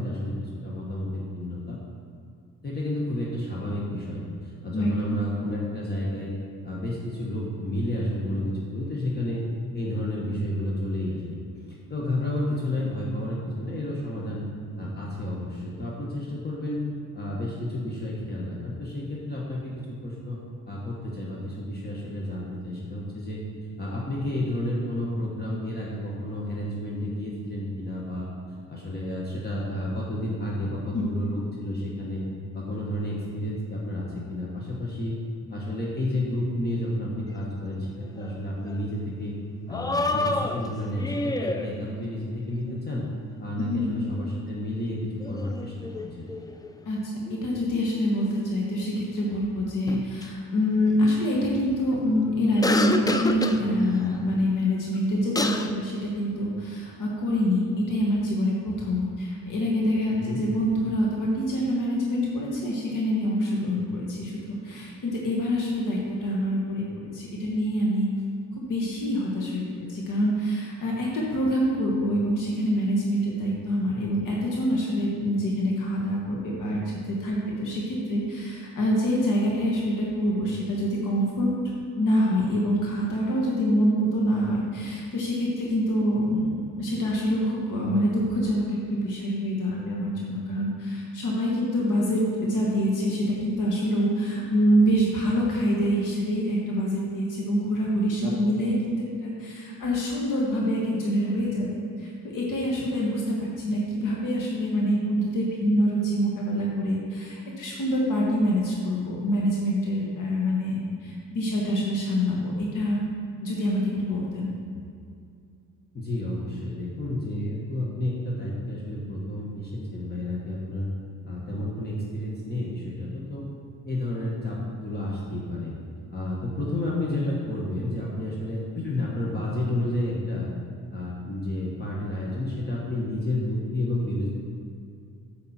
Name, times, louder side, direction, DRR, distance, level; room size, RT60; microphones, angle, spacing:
voice 1, 0.0-1.8 2.6-6.3 6.6-9.4 9.7-11.4 11.7-14.4 14.8-16.8 17.1-23.4 23.8-28.3 28.7-32.2 32.5-35.2 35.5-37.9 38.1-39.3 39.7-43.1 43.4-45.0 45.3-46.3 60.1-60.4 115.9-120.9 121.2-123.5 123.9-125.7 126.1-130.5 130.9-134.3, left 1 dB, 30° left, -4 dB, 1.4 m, -31 dB
voice 2, 4.7-5.2 30.9-31.0 43.6-43.9 46.8-47.0 47.3-68.1 68.6-76.8 77.1-81.5 82.0-113.0 113.4-114.5, equal, 70° left, -3 dB, 1.6 m, -26 dB
sound 1, 38.0-38.4 38.6-38.8 39.7-41.7 45.2-46.8 47.3-48.1 49.9-50.3 52.6-53.6 55.0-55.1 55.4-55.7, left 2 dB, 10° left, 0.4 m, -28 dB
8.8 x 7.3 x 4.4 m, 2.4 s
cardioid pair, 115°, 32 cm